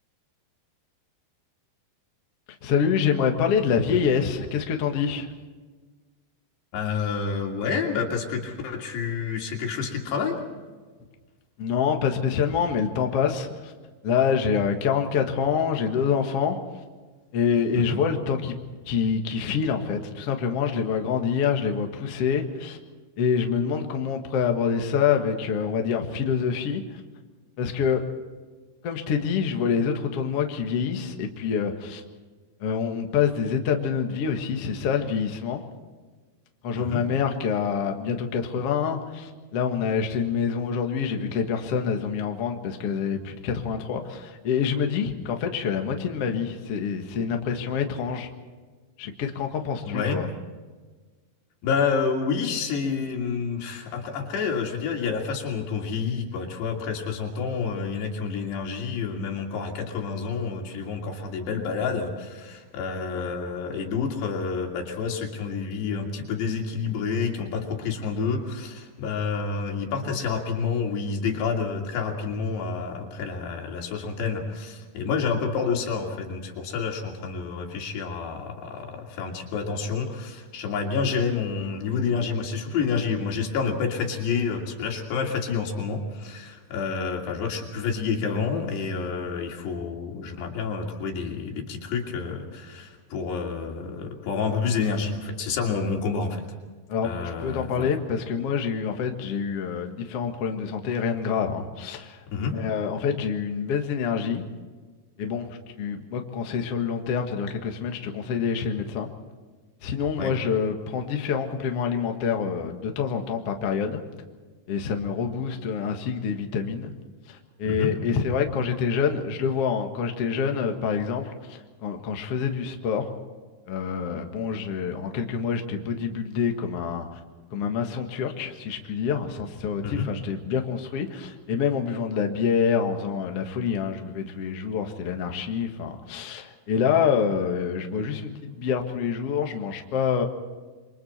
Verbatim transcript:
Salut, j'aimerais parler de la vieillesse. Qu'est-ce que t'en dis? Euh, ouais, bah parce que toi, tu, c'est quelque chose qui te travaille? Non, pas spécialement, mais le temps passe. Là, j'ai euh, quarante-quatre ans, j'ai deux enfants, et, et je vois le temps qui, qui, qui file en fait. Tout simplement, je les vois grandir, je les vois pousser, et je me demande comment on pourrait aborder ça avec, euh, on va dire, philosophie. Parce que, comme je t'ai dit, je vois les autres autour de moi qui vieillissent, et puis euh, euh, on passe des étapes de notre vie aussi, c'est ça le vieillissement. Quand je vois ma mère qui a bientôt quatre-vingts, là on a acheté une maison aujourd'hui, j'ai vu que les personnes elles ont mis en vente parce qu'elles avaient plus de quatre-vingt-trois. Et je me dis qu'en fait je suis à la moitié de ma vie. C'est c'est une impression étrange. Je sais- Qu'est-ce qu'en qu'en penses-tu Ouais. toi? Bah euh, oui, c'est hum, après, après, euh, je veux dire, il y a la façon dont on vieillit, quoi. Tu vois, après soixante ans, euh, il y en a qui ont de l'énergie, euh, même encore à quatre-vingts ans, euh, tu les vois encore faire des belles balades. Euh, et d'autres, euh, bah tu vois, ceux qui ont des vies un petit peu déséquilibrées, qui n'ont pas trop pris soin d'eux, bah ils partent assez rapidement ou ils se dégradent euh, très rapidement à- après la, la soixantaine. Et moi j'ai un peu peur de ça en fait, donc c'est pour ça là je suis en train de réfléchir à, à faire un petit peu attention. J'aimerais bien gérer mon niveau d'énergie. Moi c'est surtout l'énergie. Moi j'espère ne pas être fatigué euh, parce que là je suis pas mal fatigué en ce moment. Euh, Enfin, je vois que je suis plus fatigué qu'avant et euh, il faut, j'aimerais bien euh, trouver des, des petits trucs euh, pour, euh, pour avoir un peu plus d'énergie. En fait, c'est ça mon, mon combat en fait. Alors je peux t'en Euh, parler voilà. parce que moi j'ai eu en fait j'ai eu euh, différents problèmes de santé, rien de grave, hein. Mais Mhm. euh, en fait j'ai eu une baisse d'énergie. Et bon, je- tu, moi conseil sur le long terme, ça dure quelques semaines, je te conseille d'aller chez le médecin. Sinon, moi, Ouais. je prends différents compléments alimentaires euh, de temps en temps, par période, et ça me rebooste euh, ainsi que des vitamines. Et, et Mhm. c'est vrai que quand j'étais jeune, je le vois, hein, quand j'étais jeune, euh, par exemple, quand, quand je faisais du sport, euh, bon, j'ai- en quelques mois, j'étais bodybuildé comme un, comme un maçon turc, si je puis dire, sans stéréotype, enfin, Mhm. j'étais bien construit, et même en buvant de la bière, en faisant euh, la folie, hein, je buvais tous les jours, c'était l'anarchie, enfin. Et là, euh, je bois juste une petite bière tous les jours, je mange pas.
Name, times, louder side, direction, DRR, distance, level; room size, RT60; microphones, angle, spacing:
voice 1, 2.6-5.3 11.6-13.7 14.0-16.6 17.3-18.6 18.9-22.8 23.2-26.8 27.6-28.0 28.8-32.0 32.6-35.6 36.6-48.3 49.0-50.3 96.9-102.2 102.5-104.4 105.2-105.5 105.8-109.1 109.8-114.0 114.7-116.9 117.3-123.1 123.7-127.1 127.5-140.2, left 6 dB, 50° left, 4 dB, 2.0 m, -26 dB
voice 2, 6.7-10.4 17.8-18.0 36.8-37.0 49.8-50.2 51.6-96.4 97.0-97.9 102.3-102.6 110.2-110.3 117.6-117.9 129.8-130.1, left 5 dB, 85° left, 1 dB, 4.9 m, -29 dB
28.0 x 23.5 x 4.4 m, 1.4 s
omnidirectional pair, 4.7 m